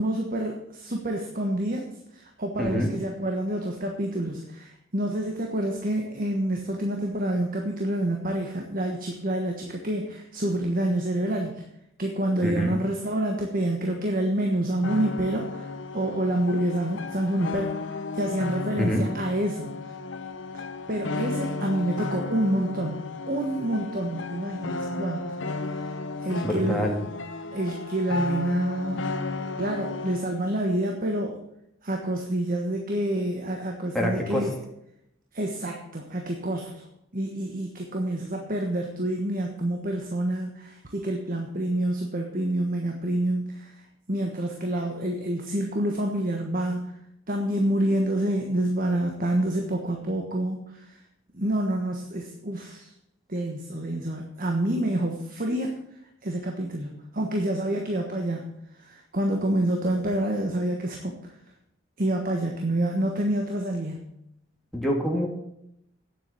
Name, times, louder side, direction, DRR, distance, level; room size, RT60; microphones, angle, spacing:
voice 1, 0.0-1.8 2.1-11.6 12.0-19.7 20.9-25.3 25.7-26.0 26.2-26.9 27.5-29.1 29.6-31.4 31.8-34.5 35.3-36.8 37.1-43.8 44.1-46.9 47.3-51.0 51.3-52.9 53.3-55.7 56.2-58.5 58.8-61.2 62.0-64.1, right 1 dB, 45° right, 2 dB, 1.3 m, -28 dB
voice 2, 2.6-2.9 12.4-12.7 18.8-19.1 26.4-27.0 33.9-34.5 64.7-65.3, equal, ahead, -2 dB, 2.1 m, -26 dB
sound 1, 14.8-30.3, left 3 dB, 65° left, 0.8 m, -34 dB
9.6 x 7.7 x 7.0 m, 0.79 s
head